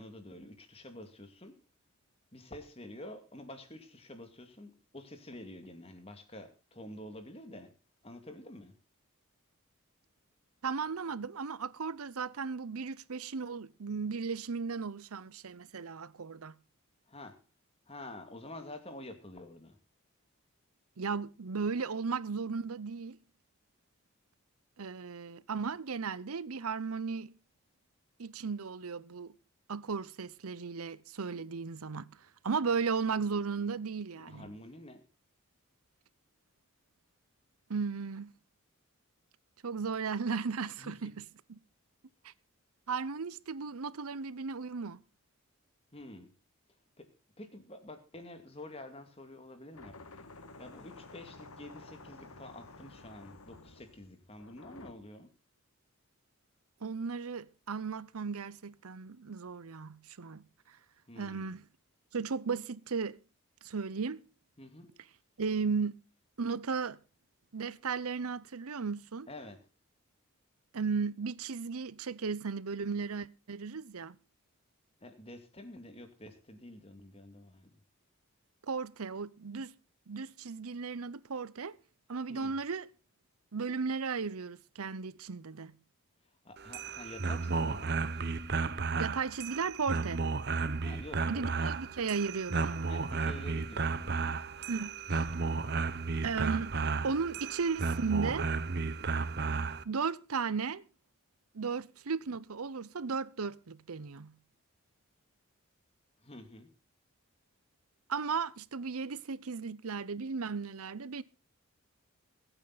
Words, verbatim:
piyanoda da öyle. Üç tuşa basıyorsun, bir ses veriyor ama başka üç tuşa basıyorsun, o sesi veriyor gene. Hani başka tonda olabilir de. Anlatabildim mi? Tam anlamadım ama akorda zaten bu bir üç beşin ol- birleşiminden oluşan bir şey mesela akorda. Ha. Ha, o zaman zaten o yapılıyor orada. Ya böyle olmak zorunda değil. Ee, ama genelde bir harmoni içinde oluyor bu akor sesleriyle söylediğin zaman. Ama böyle olmak zorunda değil yani. Harmoni ne? Hmm, çok zor yerlerden soruyorsun. Harmoni işte bu notaların birbirine uyumu. Hmm. Pe- Peki ba- bak gene zor yerden soruyor olabilir mi? Ya bu üç beşlik, yedi sekizlik falan attım şu an. dokuz sekizlik falan bunlar ne oluyor? Onları anlatmam gerçekten zor ya şu an. Hmm. Em, şöyle çok basitçe söyleyeyim. Hı hı. Em, nota defterlerini hatırlıyor musun? Evet. Em, bir çizgi çekeriz hani bölümleri ayırırız ya. E, deste mi de? Yok deste değildi, onun bir adı vardı. Porte o düz düz çizgilerin adı porte ama bir de Hmm. onları bölümlere ayırıyoruz kendi içinde de. Ha, ha, ha, yatay Namo çizgi mi? Amitabha. Yatay çizgiler porte. Namo Ha yok Bir de dikey Amitabha. dikey ayırıyoruz. Namo ha dikey ayırıyoruz. Amitabha. Hı. Namo Em, Amitabha. onun Namo içerisinde Amitabha. dört tane dörtlük nota olursa dört dörtlük deniyor. Hı hı. Ama işte bu yedi sekizliklerde bilmem nelerde bir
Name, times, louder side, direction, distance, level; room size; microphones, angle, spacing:
voice 1, 0.0-1.6 2.3-7.7 8.0-8.7 17.1-17.4 17.9-19.8 34.2-35.0 40.8-41.1 45.9-46.3 47.0-47.1 47.4-50.2 50.6-55.3 61.1-61.5 64.6-64.9 69.3-69.6 75.0-77.8 82.3-82.6 86.4-88.3 90.8-91.6 92.9-94.2 106.2-106.7, left 1 dB, 25° left, 2.3 m, -48 dB
voice 2, 10.6-16.5 21.0-23.2 24.8-27.4 28.2-29.3 29.7-32.1 32.4-34.5 37.7-38.4 39.6-41.2 41.5-41.6 42.2-42.3 42.9-45.0 56.8-60.8 61.2-61.7 62.1-63.2 63.6-64.3 65.4-66.0 66.4-67.0 67.5-69.3 70.7-74.2 78.7-79.7 80.1-81.8 82.1-82.9 83.5-85.8 89.0-90.2 91.3-93.1 94.7-95.3 96.2-96.8 97.0-98.5 99.8-100.8 101.5-104.4 108.1-111.2, right 5 dB, 80° right, 0.7 m, -35 dB
sound 1, 49.7-54.9, left 3 dB, 80° left, 1.6 m, -52 dB
sound 2, 86.6-99.8, right 4 dB, 45° right, 0.8 m, -33 dB
22.5 x 9.0 x 4.0 m
head